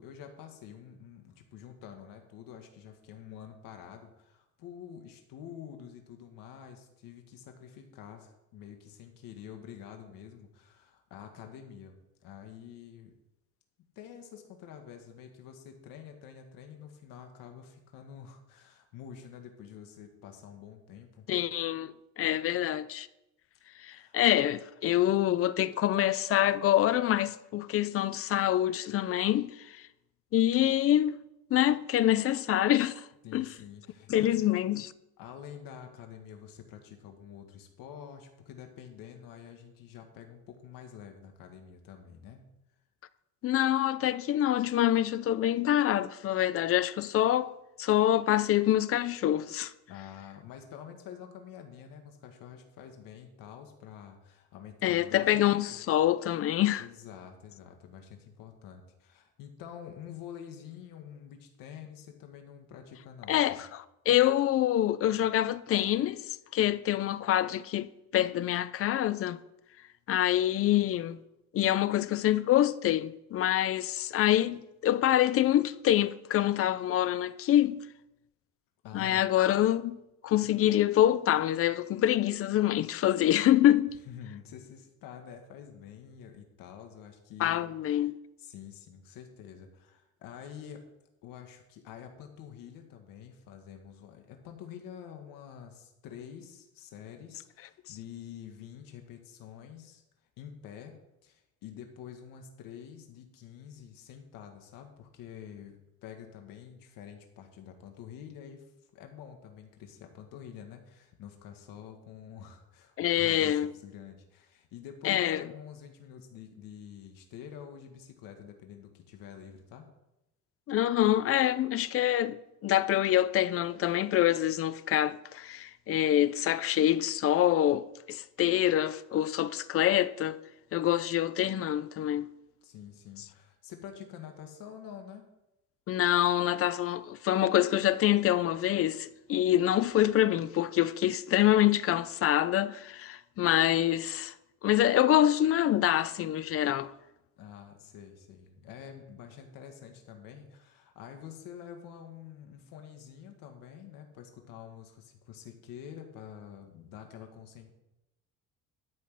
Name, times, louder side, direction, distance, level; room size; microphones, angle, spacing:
voice 1, 0.0-13.1 14.0-21.3 23.9-24.2 33.2-34.4 35.2-42.5 49.9-55.8 56.8-63.6 78.8-79.3 80.4-80.6 84.1-87.6 87.9-88.1 88.4-90.9 91.2-100.0 100.4-119.9 132.6-135.3 147.4-157.7, left 9 dB, 85° left, 1.9 m, -47 dB
voice 2, 21.3-23.1 23.8-29.8 30.3-31.2 31.5-33.1 33.3-33.5 34.1-34.9 43.4-47.5 47.8-49.7 54.8-56.8 63.3-69.4 70.1-71.2 71.5-77.8 78.9-84.0 87.4-88.2 97.9-98.0 113.0-113.7 115.0-115.4 120.7-130.4 130.7-132.3 135.9-144.3 144.6-146.9, left 12 dB, 45° left, 0.5 m, -26 dB
12.5 x 6.3 x 7.9 m
cardioid pair, 165°, 33 cm